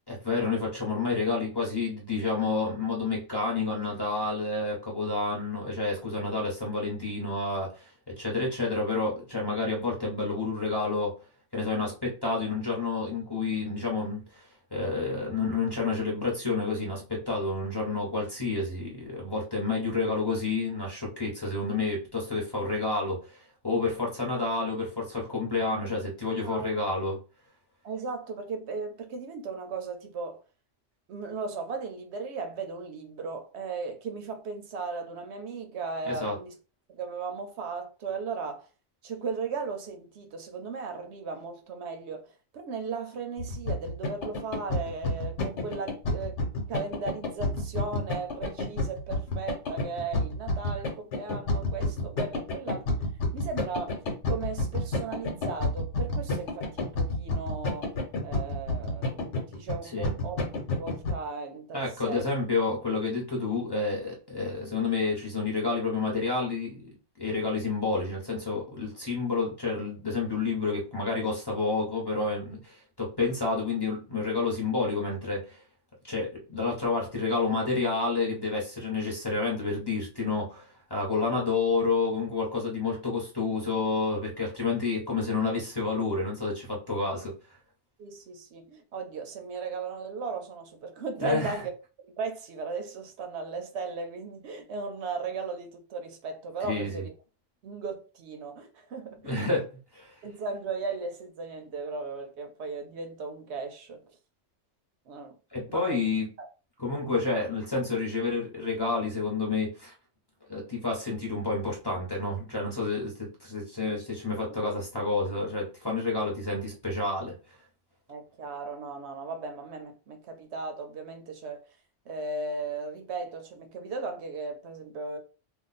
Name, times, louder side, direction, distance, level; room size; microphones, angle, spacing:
voice 1, 0.1-11.1 11.5-27.2 36.1-36.3 59.9-60.1 61.7-66.8 67.2-75.6 76.0-87.3 91.2-91.6 96.7-97.0 99.2-100.1 105.5-106.3 106.8-109.9 110.5-117.3, left 3 dB, 25° left, 0.8 m, -29 dB
voice 2, 27.8-30.4 31.1-36.5 36.9-38.6 39.0-42.3 42.5-46.4 46.7-52.9 53.3-54.0 54.3-57.9 58.2-60.4 60.7-62.2 88.0-91.7 92.2-97.1 97.6-99.4 100.2-104.0 105.1-105.4 105.7-106.0 106.4-106.5 113.8-114.0 114.6-114.7 118.1-121.6 122.1-125.2, right 4 dB, 70° right, 0.9 m, -36 dB
sound 1, 43.4-61.1, left 2 dB, 85° left, 1.1 m, -30 dB
2.5 x 2.2 x 4.0 m
omnidirectional pair, 1.2 m